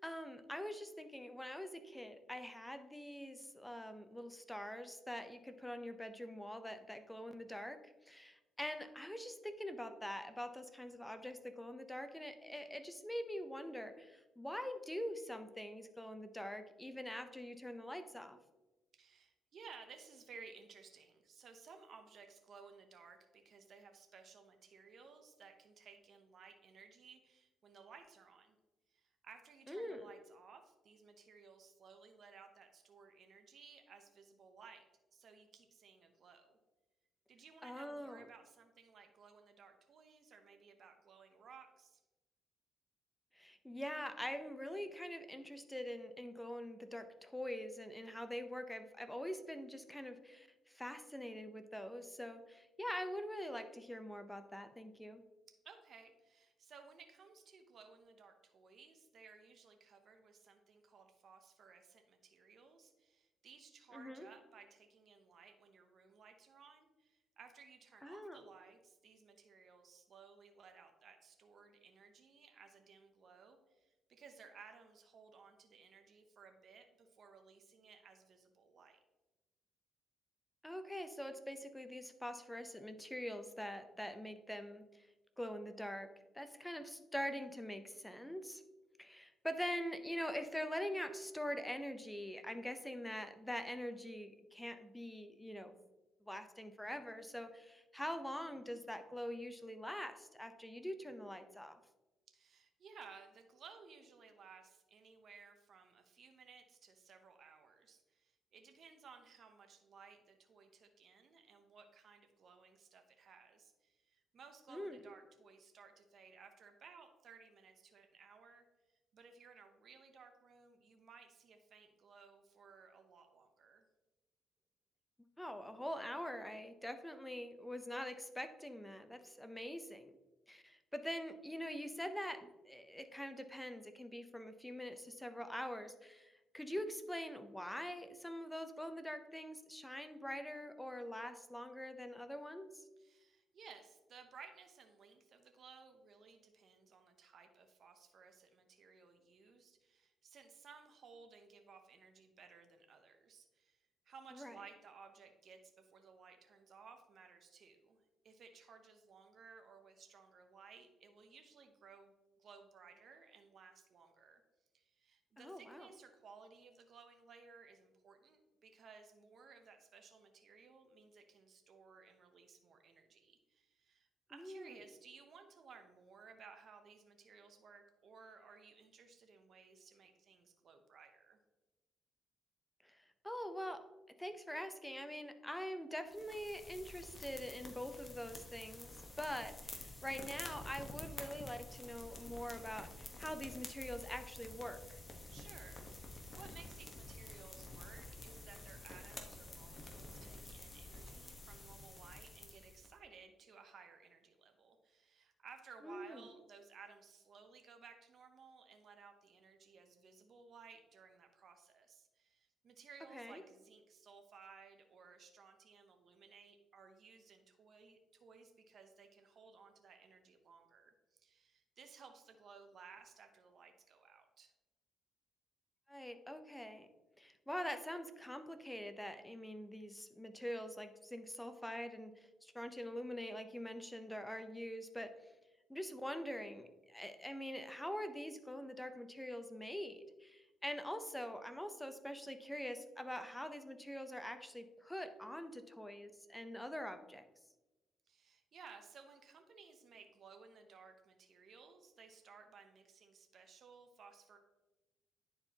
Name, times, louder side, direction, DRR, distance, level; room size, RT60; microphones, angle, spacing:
voice 1, 0.0-18.4 29.7-30.1 37.6-38.3 43.3-55.2 63.9-64.3 68.0-68.4 80.6-85.1 85.4-88.6 89.0-95.7 96.2-101.8 114.7-115.0 125.4-130.2 130.5-142.8 154.3-154.5 165.4-165.9 174.3-174.7 182.8-183.9 184.2-195.0 205.8-206.2 213.1-213.4 225.9-226.9 227.2-235.2 235.7-247.3, equal, 5° left, 9 dB, 0.7 m, -44 dB
voice 2, 18.9-28.6 28.9-34.8 35.1-36.6 37.3-42.0 55.6-79.0 102.3-118.7 119.1-123.8 143.0-153.8 154.1-162.1 162.4-164.4 164.7-181.4 195.3-224.5 248.1-254.4, right 5 dB, 60° right, 6 dB, 0.8 m, -59 dB
sound 1, 186.1-202.9, left 2 dB, 25° left, 1.1 m, -50 dB
10.0 x 4.4 x 2.9 m, 1.1 s
cardioid pair, 90°, 0 cm